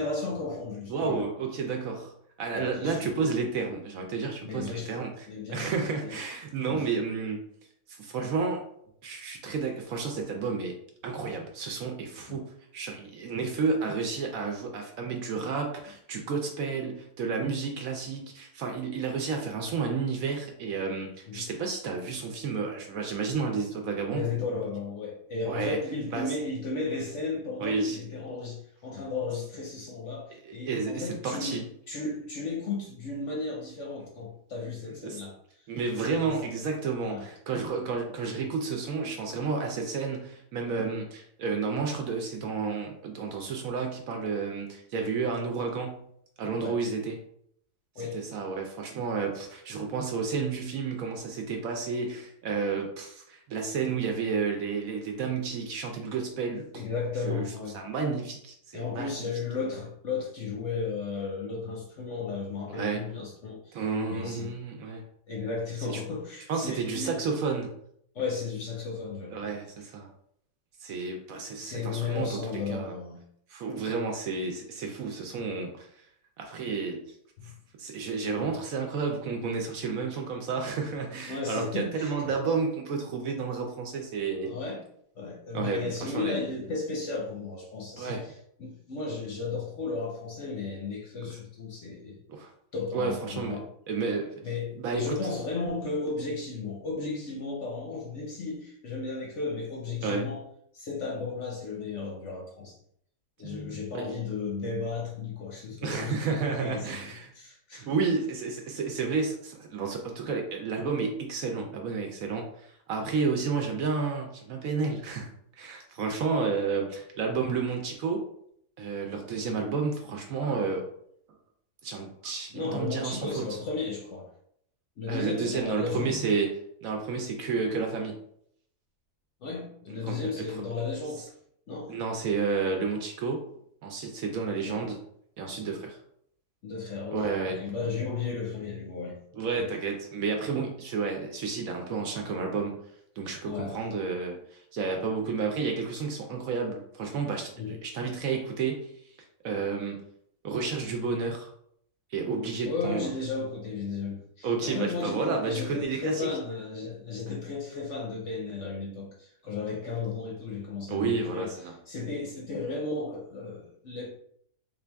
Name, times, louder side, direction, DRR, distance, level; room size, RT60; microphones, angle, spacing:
voice 1, 0.0-1.3 2.5-3.1 4.4-5.7 6.0-6.2 6.7-6.8 12.3-12.4 21.3-21.5 24.1-31.6 31.9-35.3 36.0-36.3 37.0-37.2 40.8-41.0 46.6-46.8 48.0-48.2 48.9-49.0 56.7-57.8 58.7-63.8 64.1-64.5 65.3-67.2 68.1-69.5 71.6-73.2 77.4-77.5 78.3-78.5 81.3-82.3 84.4-84.8 85.2-88.3 88.6-92.2 92.7-93.7 94.4-100.4 100.7-102.8 103.4-106.4 106.6-107.9 122.5-124.3 125.0-126.2 129.4-131.3 131.7-131.9 134.5-134.9 136.6-139.2 139.6-139.7 143.4-143.8 147.6-147.8 152.6-161.5 161.9-164.1, left 4 dB, 60° left, -1 dB, 0.8 m, -34 dB
voice 2, 0.9-2.1 2.4-7.4 7.9-8.6 9.0-10.8 11.0-24.3 25.4-25.8 26.1-26.3 27.6-28.0 30.4-31.7 34.9-35.2 35.7-46.0 46.4-47.2 48.0-56.8 57.2-59.3 62.7-63.1 63.7-65.0 65.8-66.0 66.5-67.7 69.3-70.1 70.8-72.9 73.5-75.9 76.4-77.1 77.4-77.5 77.8-84.5 85.5-86.4 88.0-88.3 91.2-91.4 92.3-92.5 92.9-93.6 93.9-94.3 94.8-95.3 97.0-97.1 100.0-100.3 103.4-104.1 105.8-107.3 107.7-118.3 118.8-120.9 121.8-123.6 125.1-128.2 130.0-130.5 131.9-133.5 133.8-135.0 135.4-136.0 137.1-137.6 139.3-142.8 143.2-148.9 149.4-150.0 150.4-151.5 152.1-153.1 154.4-156.3 157.3-157.4 160.9-161.8, right 5 dB, 65° right, 3 dB, 0.9 m, -31 dB
3.7 x 2.5 x 3.3 m, 0.68 s
omnidirectional pair, 1.7 m